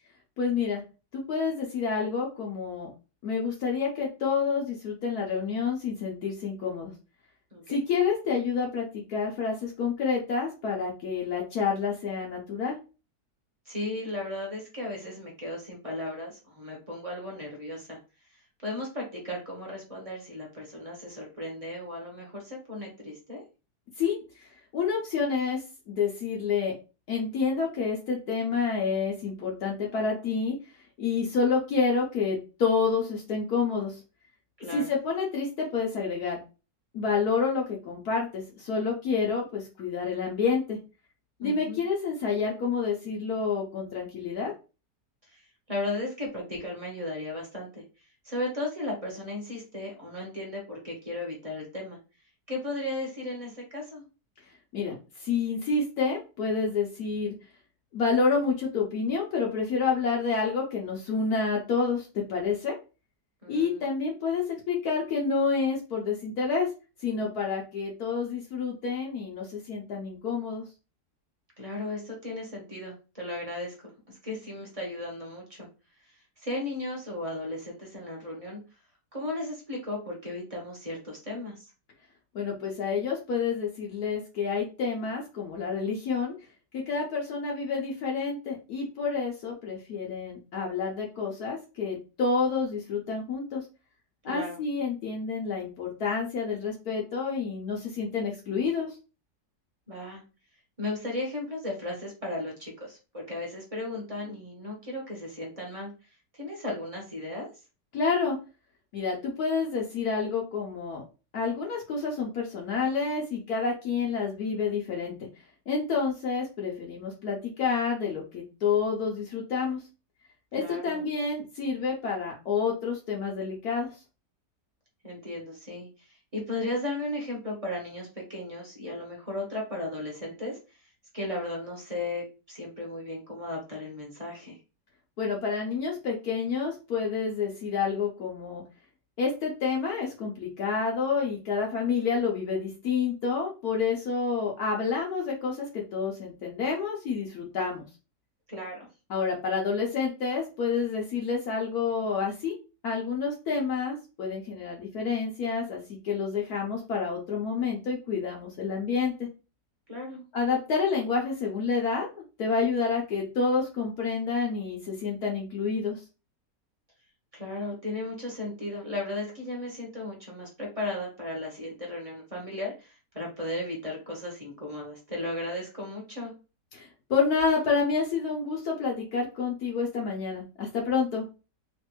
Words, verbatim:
Pues mira, tú puedes decir algo como, me gustaría que todos disfruten la reunión sin sentirse incómodos. Ok, Si quieres, te ayuda a practicar frases concretas para que la charla sea natural. sí, la verdad es que a veces me quedo sin palabras o me pongo algo nerviosa. ¿Podemos practicar cómo responder si la persona se sorprende o a lo mejor se pone triste? Sí, una opción es decirle, entiendo que este tema es importante para ti y solo quiero que todos estén cómodos. Si Claro, se pone triste, puedes agregar, valoro lo que compartes, solo quiero pues cuidar el ambiente. Dime, ujú. ¿quieres ensayar cómo decirlo con tranquilidad? La verdad es que practicar me ayudaría bastante, sobre todo si la persona insiste o no entiende por qué quiero evitar el tema. ¿Qué podría decir en ese caso? Mira, si insiste, puedes decir, valoro mucho tu opinión, pero prefiero hablar de algo que nos una a todos, ¿te parece? Y Mm, también puedes explicar que no es por desinterés, sino para que todos disfruten y no se sientan incómodos. claro, eso tiene sentido, te lo agradezco. Es que sí me está ayudando mucho. Si hay niños o adolescentes en la reunión, ¿cómo les explico por qué evitamos ciertos temas? Bueno, pues a ellos puedes decirles que hay temas como la religión que cada persona vive diferente y por eso prefieren hablar de cosas que todos disfrutan juntos. Claro. Así entienden la importancia del respeto y no se sienten excluidos. Va. Me gustaría ejemplos de frases para los chicos, porque a veces preguntan y no quiero que se sientan mal. ¿Tienes algunas ideas? Claro, mira, tú puedes decir algo como, algunas cosas son personales y cada quien las vive diferente. Entonces, preferimos platicar de lo que todos disfrutamos. Esto Claro, también sirve para otros temas delicados. entiendo, sí. ¿Y podrías darme un ejemplo para niños pequeños y a lo mejor otra para adolescentes? Es que la verdad no sé siempre muy bien cómo adaptar el mensaje. Bueno, para niños pequeños puedes decir algo como, este tema es complicado y cada familia lo vive distinto, por eso hablamos de cosas que todos entendemos y disfrutamos. Claro. Ahora, para adolescentes puedes decirles algo así. Algunos temas pueden generar diferencias, así que los dejamos para otro momento y cuidamos el ambiente. Claro. Adaptar el lenguaje según la edad te va a ayudar a que todos comprendan y se sientan incluidos. Claro, tiene mucho sentido. La verdad es que ya me siento mucho más preparada para la siguiente reunión familiar para poder evitar cosas incómodas. Te lo agradezco mucho. Por nada, para mí ha sido un gusto platicar contigo esta mañana. Hasta pronto.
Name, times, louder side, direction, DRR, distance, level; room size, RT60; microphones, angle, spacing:
voice 1, 0.4-0.8 1.1-2.9 3.2-6.9 7.7-12.8 24.0-26.8 27.1-30.6 31.0-34.0 34.7-36.4 36.9-40.8 41.4-44.5 54.7-57.3 57.9-62.7 63.5-66.7 67.0-70.6 82.3-86.3 86.7-93.7 94.2-99.0 107.9-108.4 108.9-111.0 111.3-115.1 115.7-119.8 120.5-123.9 135.2-138.6 139.2-147.8 149.1-152.5 152.8-159.1 160.3-166.0 176.7-181.3, left 5 dB, 65° left, -2 dB, 1.2 m, -29 dB
voice 2, 13.7-18.0 18.6-23.4 34.6-34.9 41.4-41.8 45.3-45.4 45.7-47.8 48.2-52.0 52.5-54.0 63.4-63.8 71.6-75.7 76.4-78.6 79.1-81.7 94.2-94.6 99.9-100.2 100.8-105.9 106.3-107.5 120.5-121.0 125.0-130.6 131.1-134.6 148.5-148.9 159.9-160.2 167.3-176.3, left 2 dB, 25° right, -2 dB, 0.8 m, -35 dB
3.2 x 2.5 x 2.9 m, 0.32 s
omnidirectional pair, 1.8 m